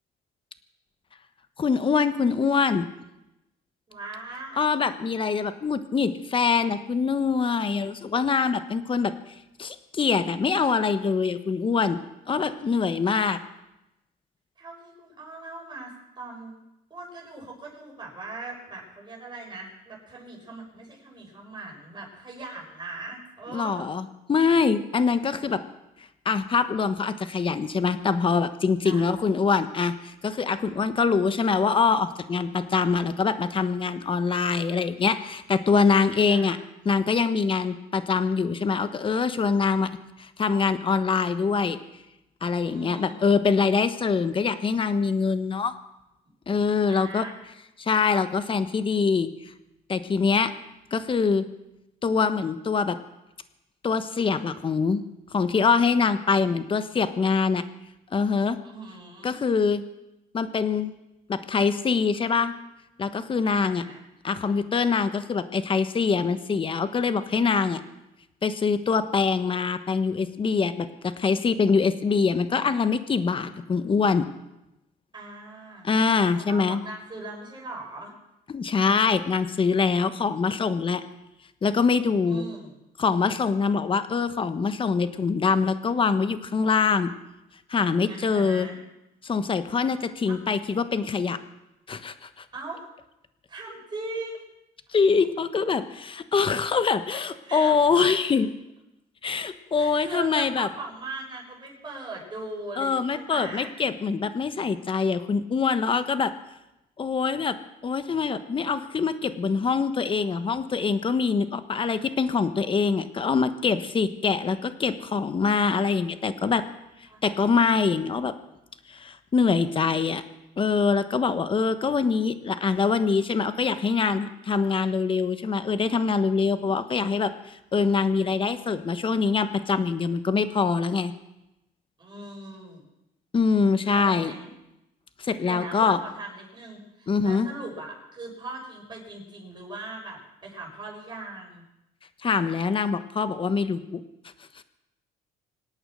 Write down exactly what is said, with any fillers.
คุณอ้วนคุณอ้วนว้าอ้อแบบมีอะไรจะแบบหงุดหงิดแฟนอ่ะคุณเหนื่อยอะรู้สึกว่านางแบบเป็นคนแบบขี้เกียจอ่ะไม่เอาอะไรเลยอ่ะคุณอ้วนอ้อแบบเหนื่อยมากเท่าที่คุณอ้อเล่ามาตอนอ้วนก็ดูเขาก็ดูแบบว่าแบบเขาเรียกอะไรนะแบบขมีขมันไม่ใช่ขมีขมันแบบขยันนะเออหรอไม่อันนั้นก็คือแบบอ่ะภาพรวมเขาอาจจะขยันใช่ไหมแต่พอแบบจริงๆแล้วคุอ่าณอ้วนอ่ะก็คืออ่ะคุณอ้วนก็รู้ใช่ไหมว่าอ้อออกจากงานประจำมาแล้วก็แบบมาทำงานออนไลน์อะไรอย่างเงี้ยแต่ตัวนางเองอ่ะนางก็ยังมีงานประจำอยู่ใช่ไหมอ้อก็เออชวนนางมาทำงานออนไลน์ด้วยอะไรออืย่างเงี้ยแบบเออมเป็นรายได้เสริมก็อยากให้นางมีเงินเนาะ เอออ่เราก็าใช่เราก็แฟนที่ดีแต่ทีเนี้ยก็คือตัวเหมือนตัวแบบตัวเสียบอะของของที่อ้อให้นางไปเหมือนตัวเสียบงานอะเออเฮะอือหือก็คือมันเป็นแบบไทซีใช่ป่ะแล้วก็คือนางอะอ่ะอะคอมพิวเตอร์นางก็คือแบบไอ้ไทซีอะมันเสียอ้อก็เลยบอกให้นางอะไปซื้อตัวแปลงมาแปลง ยู เอส บี อสบีอะแบบจากไทซีเป็น ยู เอส บี อะมันก็อันละไม่กี่บาทอะคุณอ้วนอ่าอ่าใช่ไหม สรุปนางซื้อแล้วไม่ใช่หรอใช่นางซื้อแล้วของมาส่งแล้วแล้วก็ไม่ดูอืมของมาส่งนางบอกว่าเออของมาส่งในถุงดำแล้วก็วางไว้อยู่ข้างล่างหาไม่เจออ่าฮะสงสัยพ่อน่าจะทิ้งไปคิดว่าเป็นขยะเอ้าทำจริงจริงเขาก็แบบเขาก็แบบโอ้ยโอ้ยทำไมแล้วแล้วพแบบอของมานางก็ไม่เปิดดูเอออะไรอย่างงี้ใช่ไหมไม่เปิดไม่เก็บเหมือนแบบไม่ใส่ใจอ่ะคุณอ้วนแล้วอ้อยก็แบบโอ้ยแบบโอ้ยทำไมแบบไม่เอาขึ้นมาเก็บบนห้องตัวเองอ่ะห้องตัวเองก็มีนึกออกปะอะไรที่เป็นของตัวเองอ่ะก็เอามาเก็บสิแกะแล้วก็เก็บของมาอะไรอย่างเงี้ยแต่ก็แบบแต่ก็ไม่อย่างเงี้ยก็แบบเหนื่อยใจอ่ะเออแล้วก็บอกว่าเออก็วันนี้ละอ่ะแล้ววันนี้ใช่ไหมอ้อก็อยากให้งานทำงานเร็วๆใช่ไหมเออได้ทำงานเร็วๆเพราะว่าอ้อก็อยากให้แบบเออนางมีรายได้เสริมมาช่วงนี้งานประจำอย่างเดียวมันก็ไม่พอแล้วไง อืม อืมใช่แล้วเสร็จแล้วก็เดี๋ยวนะอ้วนขอถามนิดนึงอือหือแล้วสรุปอะคือพ่อทิ้งไปจริงๆหรือว่าแบบไปถามพ่อหรือยังถามแล้วนางบอกพ่อบอกว่าไม่รู้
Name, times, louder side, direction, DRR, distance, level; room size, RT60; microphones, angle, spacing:
voice 1, 1.6-2.9 4.6-9.3 9.6-12.0 12.3-13.4 23.5-25.6 26.2-36.6 36.8-39.9 40.2-41.8 42.4-45.8 46.5-47.2 47.8-49.3 49.9-50.5 50.9-51.4 52.0-53.0 53.8-55.0 55.3-57.6 58.1-58.6 59.2-59.8 60.3-60.9 61.3-62.5 63.0-63.8 64.2-67.8 68.4-74.2 75.8-76.8 78.5-81.0 81.6-82.5 83.0-87.1 87.7-88.7 89.2-91.4 91.9-92.3 94.9-98.5 99.2-100.7 102.8-106.3 107.0-107.5 107.8-116.6 117.2-118.3 118.9-120.2 120.6-131.1 133.3-134.3 135.2-136.0 137.1-137.5 142.2-144.0, left 5 dB, 30° left, 12 dB, 1.2 m, -24 dB
voice 2, 3.9-4.6 14.6-16.5 16.9-23.9 28.8-29.0 36.0-36.7 42.6-43.3 46.9-47.3 58.6-59.4 63.4-64.0 75.1-75.9 76.4-78.1 82.2-82.7 88.1-88.8 90.3-90.4 92.5-92.9 93.5-94.4 97.4-98.2 99.7-103.7 117.1-117.8 126.6-126.9 132.0-132.8 133.8-134.5 135.5-141.6, right 2 dB, 25° right, -2 dB, 7.0 m, -39 dB
25.5 x 8.9 x 6.4 m, 0.91 s
cardioid pair, 110°, 17 cm